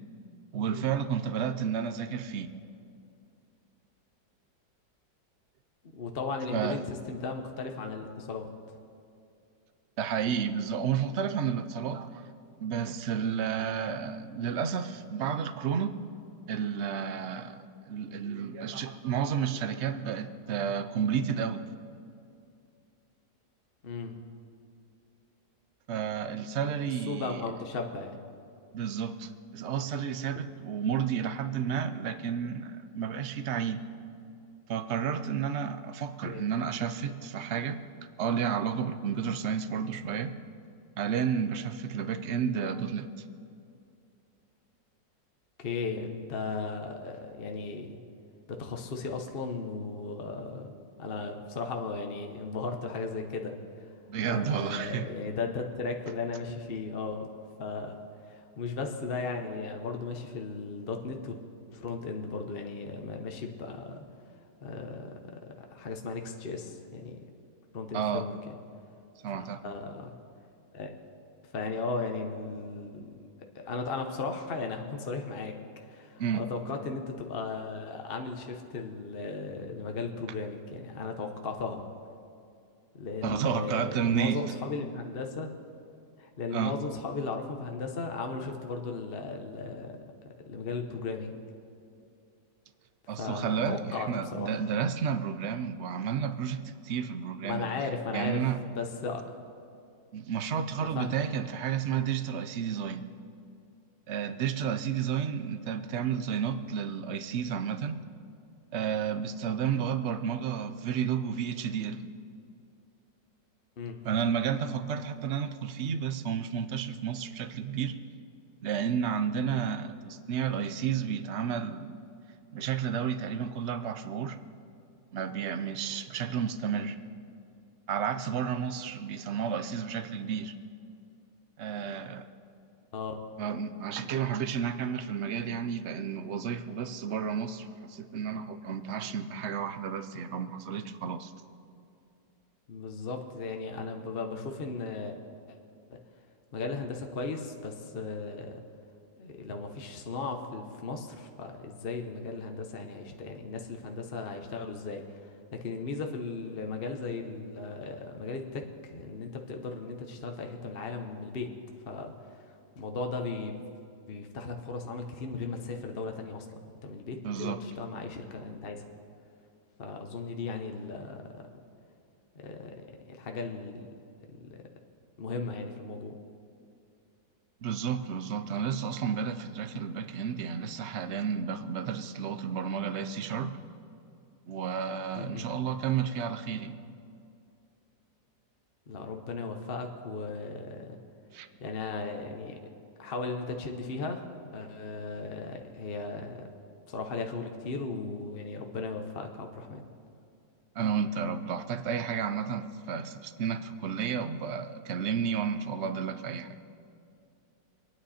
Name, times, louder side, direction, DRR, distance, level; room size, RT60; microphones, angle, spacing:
voice 1, 0.5-2.5 6.5-6.8 10.0-12.3 12.6-16.0 16.5-21.6 25.9-27.4 28.7-33.8 34.7-37.8 38.2-40.3 41.0-43.1 54.1-55.1 67.9-68.3 69.2-69.6 76.2-76.4 83.2-84.4 86.5-86.7 93.1-97.7 98.1-98.6 100.1-103.0 104.1-108.0 108.7-112.0 114.0-118.0 118.6-122.0 122.5-124.4 125.1-127.0 127.9-130.5 131.6-132.2 133.4-141.3 167.2-167.6 177.6-183.6 184.5-186.8 191.3-191.5 200.7-206.6, right 7 dB, 65° right, 10 dB, 0.7 m, -31 dB
voice 2, 5.9-8.5 23.8-24.1 27.1-28.2 36.2-36.4 45.6-48.0 48.5-50.7 51.0-53.6 54.2-57.3 57.6-58.0 58.3-61.4 61.7-64.0 64.6-67.2 67.7-68.3 69.3-70.1 70.7-70.9 71.5-73.1 73.5-75.6 75.9-81.9 83.0-85.5 86.2-90.0 90.5-91.4 93.2-94.6 97.4-98.4 98.7-99.2 100.8-101.2 113.8-114.1 126.7-126.8 132.9-133.1 142.7-145.2 145.5-145.6 146.5-148.6 149.2-161.5 161.9-163.6 164.1-168.8 169.8-171.4 172.3-172.8 173.1-173.9 174.3-174.6 175.2-176.1 185.1-185.5 188.9-191.0 191.6-192.6 193.0-194.3 194.5-196.5 196.9-199.9, left 4 dB, 40° left, 4 dB, 1.0 m, -36 dB
25.5 x 9.7 x 4.3 m, 2.5 s
omnidirectional pair, 2.0 m